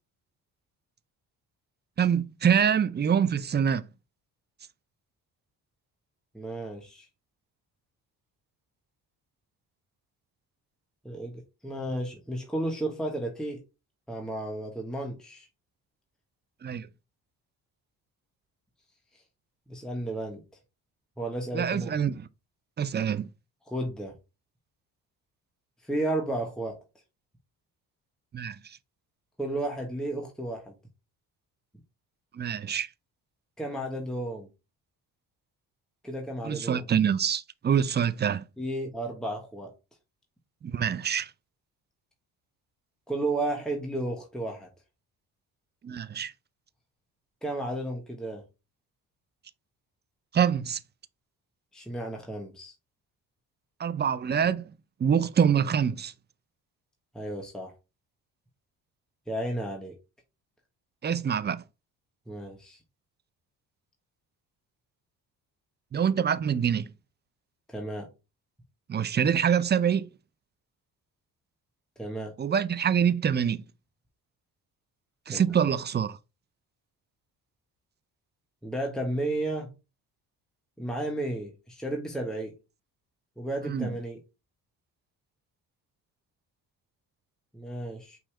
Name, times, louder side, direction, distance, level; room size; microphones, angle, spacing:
voice 1, 2.0-3.8 16.6-16.9 21.5-22.3 22.8-23.3 28.3-28.6 32.3-32.9 36.4-38.4 40.6-41.3 45.8-46.3 50.3-50.8 53.8-54.6 55.0-56.1 61.0-61.6 65.9-66.9 68.9-70.1 72.4-73.6 75.3-76.2 83.6-83.9, right 8 dB, 25° right, 0.5 m, -25 dB
voice 2, 6.3-7.1 11.0-13.6 14.1-15.5 19.7-20.4 21.2-21.9 23.7-24.1 25.8-26.8 29.4-30.7 33.6-34.5 36.0-36.8 38.6-39.7 43.1-44.7 47.4-48.4 51.7-52.7 57.1-57.7 59.3-59.9 62.3-62.8 67.7-68.1 72.0-72.3 75.3-75.4 78.6-79.7 80.8-82.5 83.4-84.2 87.5-88.2, right 1 dB, ahead, 1.2 m, -33 dB
5.4 x 3.0 x 3.2 m
supercardioid pair, 70°, 40 cm